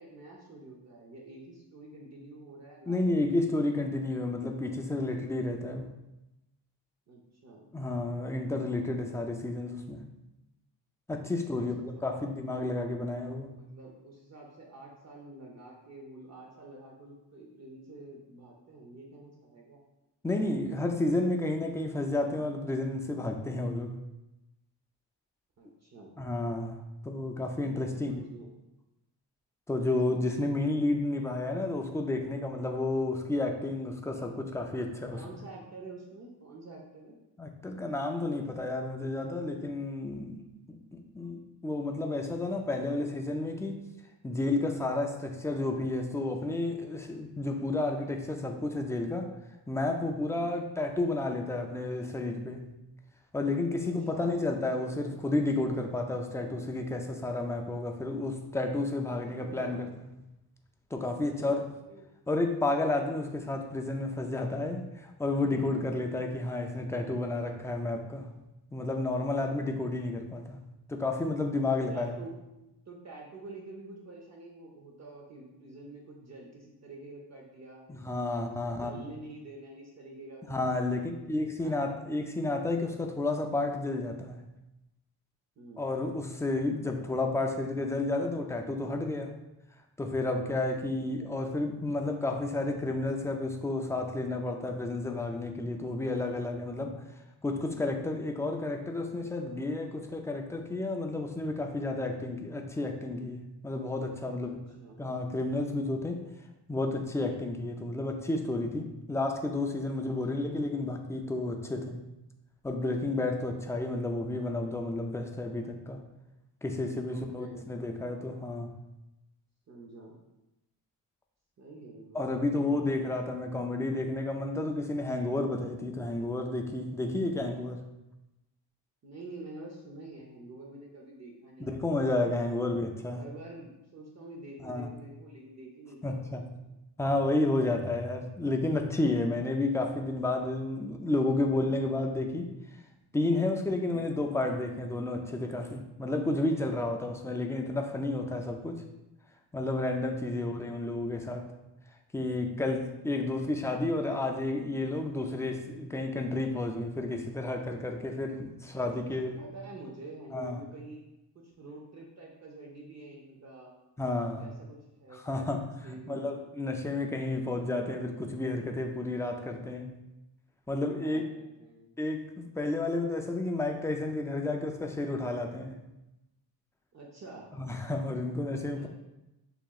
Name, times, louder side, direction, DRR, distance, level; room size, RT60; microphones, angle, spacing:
voice 1, 0.0-3.0 7.1-7.7 11.4-12.2 13.5-19.8 21.2-21.4 25.6-26.1 27.9-28.5 30.4-30.9 35.1-37.2 53.8-54.3 59.3-59.9 61.2-62.1 71.7-72.3 72.9-77.8 78.3-81.7 85.6-85.8 90.8-91.1 104.4-105.0 109.9-110.5 117.1-118.0 119.7-120.2 121.6-122.3 122.5-122.9 129.0-131.8 133.1-136.5 143.7-144.1 158.8-161.0 161.3-163.7 164.4-165.5 165.8-166.4 170.7-171.9 176.9-177.5 178.7-178.9, right 2 dB, 40° right, -2 dB, 0.7 m, -48 dB
voice 2, 2.9-5.9 7.7-10.0 11.1-13.5 20.2-24.0 26.2-26.8 27.0-28.1 29.7-35.2 37.4-43.8 44.2-49.3 49.7-52.7 53.3-59.9 60.9-61.7 62.3-68.3 68.7-70.6 70.9-72.2 77.9-79.0 80.5-84.4 85.8-89.4 90.0-97.0 97.4-104.6 105.0-106.3 106.7-112.0 112.6-116.0 116.6-118.8 122.1-127.8 131.6-133.2 134.6-134.9 136.0-136.5 137.0-142.8 143.1-148.8 149.5-151.5 152.1-159.4 160.3-160.6 164.0-164.4 165.1-165.7 166.1-170.0 170.7-171.2 172.0-175.8 177.6-178.9, left 2 dB, 5° left, 3 dB, 0.3 m, -31 dB
6.8 x 2.9 x 2.4 m, 0.95 s
cardioid pair, 115°, 43 cm